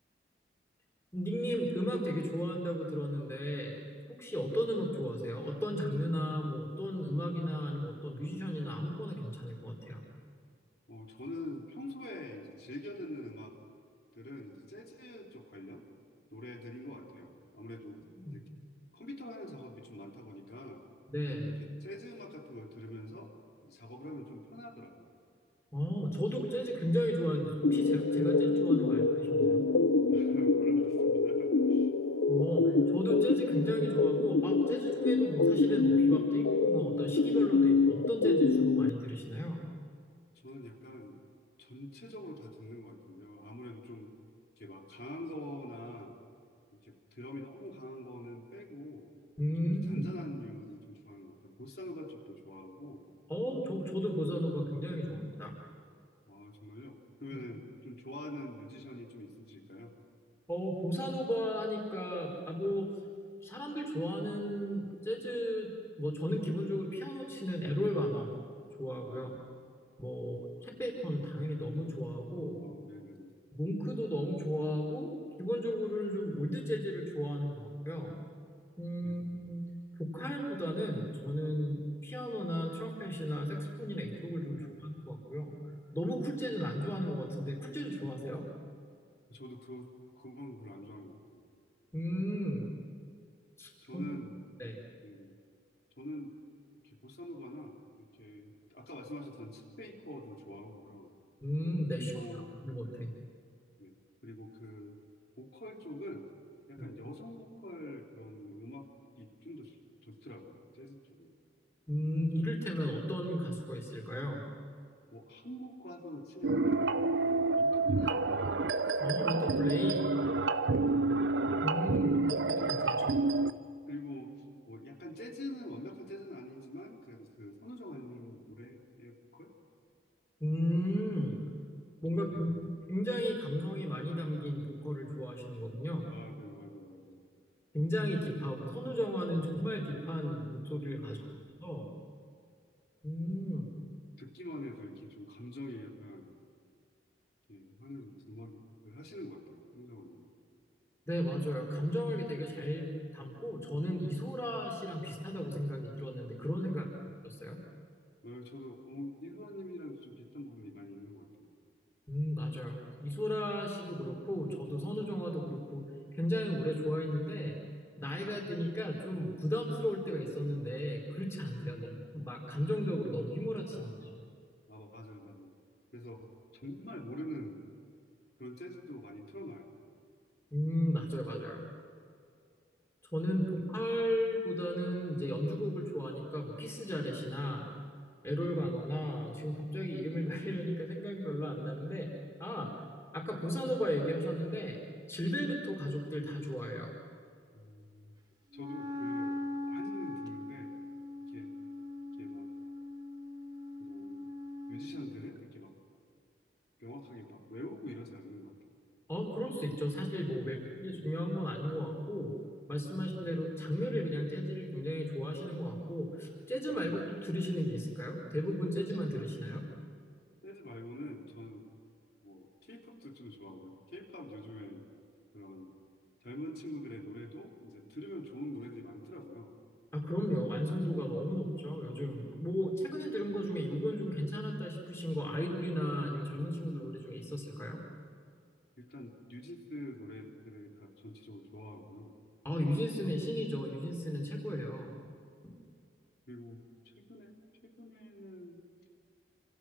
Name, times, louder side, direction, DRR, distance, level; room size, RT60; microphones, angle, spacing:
voice 1, 1.1-3.8 4.2-10.0 18.2-18.3 21.1-21.5 25.7-29.6 32.3-39.7 49.4-50.0 53.3-55.5 60.5-62.9 63.4-65.7 66.0-68.3 68.8-69.3 70.0-72.6 73.5-75.1 75.4-78.2 78.8-79.6 80.0-85.5 85.9-88.4 91.9-92.7 93.6-94.0 94.6-94.8 101.4-102.1 102.6-103.1 106.8-106.9 111.9-114.4 119.0-120.1 121.6-123.1 130.4-131.4 132.0-136.1 137.7-141.2 141.6-141.9 143.0-143.6 151.1-156.9 157.2-157.6 162.1-165.8 166.2-167.5 168.0-171.9 172.1-174.2 180.5-181.6 183.1-187.7 188.2-192.1 192.4-192.7 193.1-194.8 195.1-196.9 209.1-212.3 212.7-219.6 229.9-237.8 242.4-244.9, equal, 15° left, -1 dB, 4.6 m, -35 dB
voice 2, 10.9-13.6 14.1-15.9 16.3-18.0 18.3-18.4 18.9-20.8 21.3-23.3 23.6-25.1 30.1-31.9 40.3-41.2 41.6-44.1 44.6-46.2 46.7-49.1 49.6-53.1 56.3-59.9 69.1-69.4 70.2-70.3 72.5-73.3 79.0-79.2 84.5-84.9 89.3-91.5 93.9-94.3 95.0-95.4 96.0-96.4 96.8-101.1 101.9-102.5 103.8-104.0 104.2-105.0 105.4-106.3 106.7-108.9 109.2-109.8 110.0-111.3 115.1-118.2 120.6-121.1 122.2-122.4 123.9-129.5 132.3-132.5 136.0-137.2 141.0-141.5 143.5-143.6 144.2-146.4 147.5-150.3 156.7-156.9 158.2-161.5 171.6-172.1 173.7-174.1 174.7-175.5 175.9-177.6 178.4-179.7 197.5-198.2 198.5-199.4 199.7-200.8 201.3-201.5 202.2-202.5 203.8-204.3 204.7-205.7 206.8-208.5 210.3-210.6 220.4-221.7 222.2-224.9 225.3-225.8 226.2-229.5 238.8-242.2 244.8-245.0 246.3-248.6, left 1 dB, 60° left, 1 dB, 3.4 m, -46 dB
sound 1, 27.6-38.9, left 3 dB, 90° left, 0.6 m, -27 dB
sound 2, 116.4-123.5, right 3 dB, 85° right, 0.8 m, -29 dB
Wind instrument woodwind instrument, 198.5-205.2, left 2 dB, 20° right, 1.2 m, -41 dB
28.5 x 27.0 x 6.3 m, 2.3 s
head